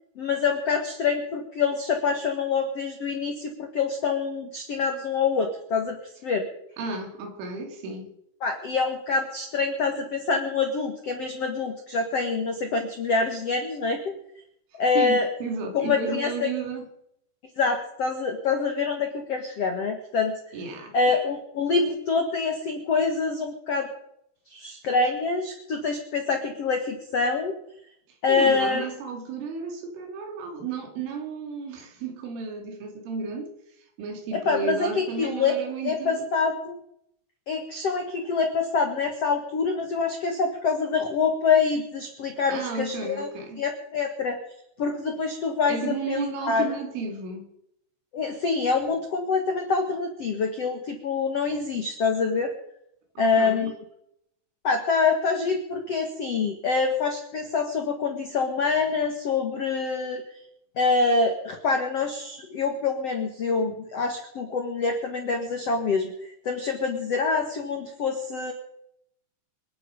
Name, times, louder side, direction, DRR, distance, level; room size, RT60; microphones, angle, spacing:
voice 1, 0.2-6.0 6.2-6.5 8.4-14.1 14.8-15.3 15.7-16.5 17.6-20.4 20.9-23.9 24.5-27.5 28.2-28.8 34.3-35.5 35.8-36.8 37.5-43.3 43.6-44.4 44.8-46.7 48.1-52.5 53.2-53.7 54.6-60.2 60.8-66.1 66.4-68.5, left 4 dB, 90° left, 4 dB, 1.3 m, -26 dB
voice 2, 6.8-8.1 15.0-16.9 20.5-21.0 28.3-33.5 34.0-36.3 42.5-43.6 45.7-47.5 53.2-53.7, right 4 dB, 80° right, 3 dB, 5.3 m, -33 dB
27.0 x 10.0 x 5.2 m, 0.75 s
omnidirectional pair, 5.6 m